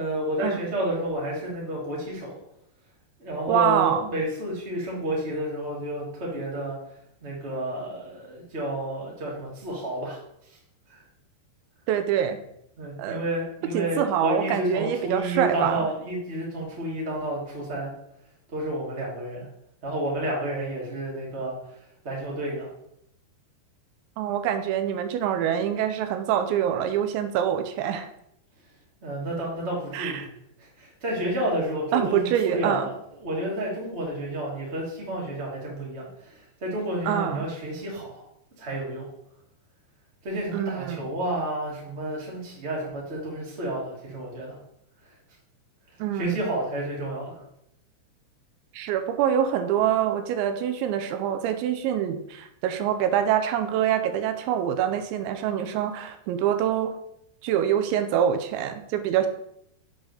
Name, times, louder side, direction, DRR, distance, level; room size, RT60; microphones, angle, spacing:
voice 1, 0.0-2.4 3.2-6.8 7.2-10.2 10.9-11.0 12.8-17.9 18.5-19.5 19.8-21.5 22.0-22.7 29.0-30.3 30.6-32.9 33.2-38.2 38.6-39.1 40.2-44.6 46.1-47.4, right 1 dB, 25° right, -4 dB, 1.6 m, -30 dB
voice 2, 3.5-4.1 11.9-12.4 13.0-13.3 13.7-15.9 24.2-28.1 29.9-30.3 31.9-32.9 37.1-37.5 40.5-41.0 46.0-46.4 48.7-57.0 57.4-59.3, right 9 dB, 85° right, 8 dB, 3.0 m, -25 dB
8.0 x 3.9 x 6.5 m, 0.75 s
omnidirectional pair, 5.2 m